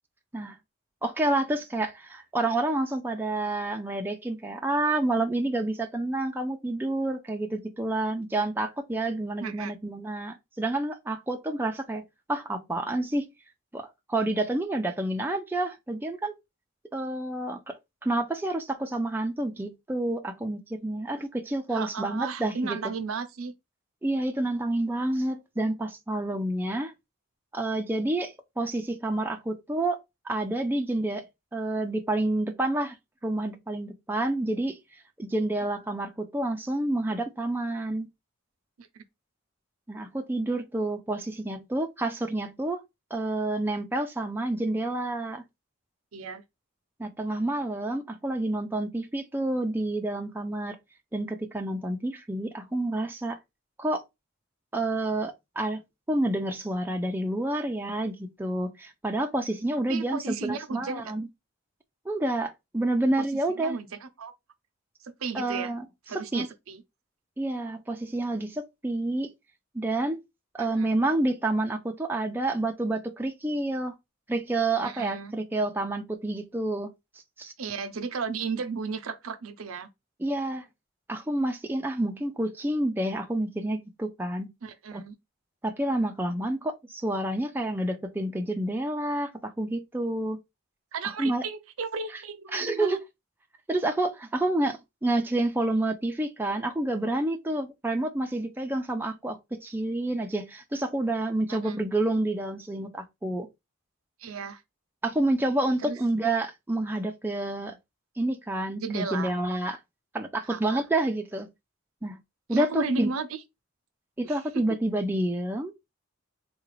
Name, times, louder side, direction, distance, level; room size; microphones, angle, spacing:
voice 1, 1.0-12.0 12.3-13.3 13.7-16.4 16.9-22.8 24.0-26.9 27.5-30.0 30.3-31.3 31.5-33.0 33.2-34.8 35.2-38.1 39.9-42.8 43.1-45.4 47.0-50.8 51.1-53.4 53.8-54.0 54.7-55.8 56.1-61.3 62.1-63.8 65.3-65.8 66.1-66.5 67.4-69.3 69.7-70.2 70.5-74.0 74.3-76.9 77.4-77.5 80.2-80.7 81.1-84.5 84.9-85.0 85.6-90.4 91.2-91.4 92.1-92.2 92.5-93.0 93.7-103.5 105.0-107.8 108.2-109.8 110.1-111.5 112.0-112.2 112.5-113.1 114.2-115.7, right 2 dB, 10° right, 0.4 m, -29 dB
voice 2, 9.4-9.7 21.7-23.5 38.8-38.9 46.1-46.4 59.9-61.1 63.2-63.3 63.6-64.3 65.0-65.7 66.1-66.8 70.6-70.9 74.8-75.3 77.6-79.9 84.6-85.1 90.9-93.0 101.5-101.8 104.2-104.6 105.8-106.0 108.8-109.3 110.5-110.8 112.5-113.4 114.2-114.8, right 4 dB, 75° right, 0.5 m, -34 dB
3.8 x 2.4 x 3.1 m
head